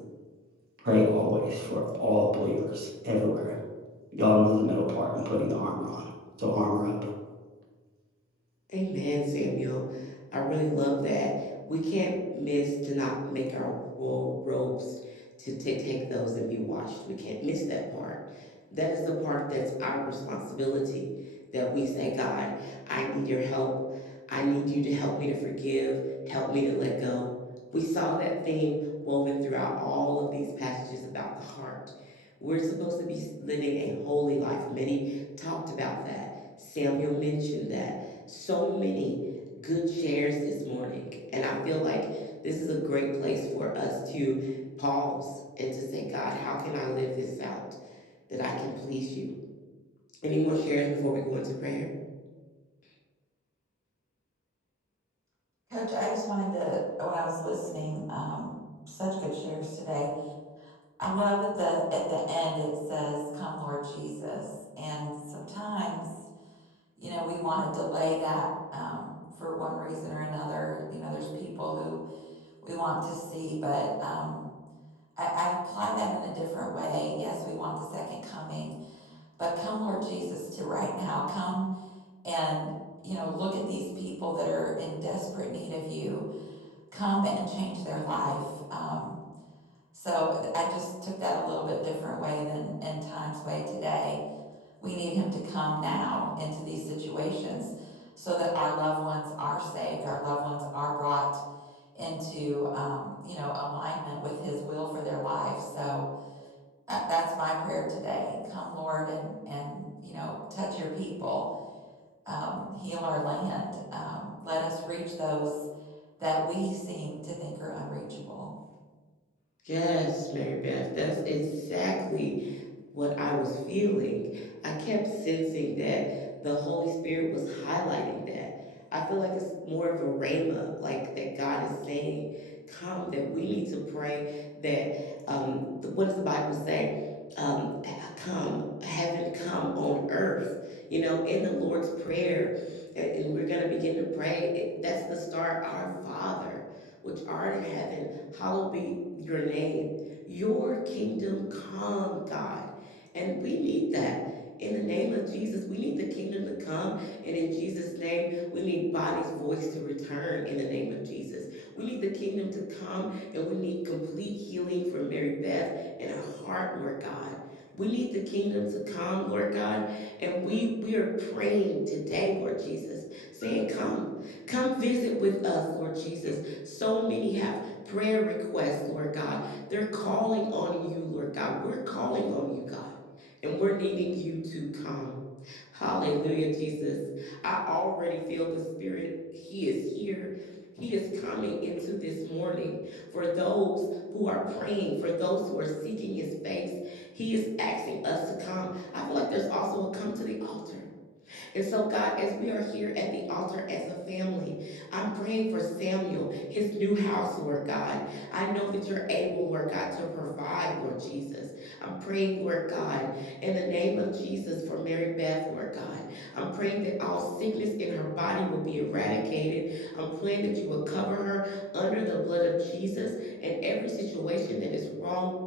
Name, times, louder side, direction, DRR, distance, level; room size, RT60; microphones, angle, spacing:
voice 1, 0.8-3.6 4.2-6.1 6.4-7.1, left 2 dB, 50° right, -3 dB, 0.6 m, -26 dB
voice 2, 8.7-9.8 10.3-11.3 11.7-14.7 15.5-16.8 17.2-18.1 18.7-21.0 21.5-22.5 22.9-23.7 24.3-25.3 25.6-25.9 26.3-27.3 27.7-28.7 29.1-30.7 31.1-31.3 31.6-31.7 32.4-35.0 35.4-36.2 36.8-37.9 38.5-39.1 39.6-41.0 41.3-42.0 42.4-44.3 44.8-45.2 45.6-47.6 48.3-49.3 50.2-51.9 119.7-122.3 122.9-124.2 124.6-126.0 126.4-128.5 128.9-129.3 129.6-132.2 132.7-133.6 133.9-134.2 134.6-134.9 135.3-135.6 135.9-136.9 137.4-140.4 140.9-142.5 143.0-146.6 147.0-148.0 148.4-149.8 150.3-152.6 153.1-154.1 154.6-155.9 156.2-156.9 157.2-158.2 158.5-161.4 161.8-162.5 162.8-163.1 163.3-165.6 166.0-167.3 167.8-173.0 173.4-174.0 174.5-176.3 176.8-177.5 177.9-179.4 179.7-182.8 183.4-185.1 185.5-187.0 187.2-188.5 188.8-189.1 189.5-190.3 190.8-192.8 193.1-193.8 194.1-196.7 197.2-200.6 201.3-204.5 204.9-206.2 206.5-213.1 213.4-223.1 223.4-225.3, equal, 35° left, -2 dB, 0.4 m, -30 dB
voice 3, 55.7-58.5 58.9-60.7 61.0-64.5 64.8-66.1 67.0-72.4 72.7-74.5 75.2-81.9 82.2-82.7 83.0-86.7 86.9-89.2 89.9-94.2 94.8-101.4 101.9-106.1 106.9-111.5 112.2-115.6 116.2-118.5, equal, 15° right, -7 dB, 1.1 m, -32 dB
3.4 x 2.3 x 2.9 m, 1.4 s
head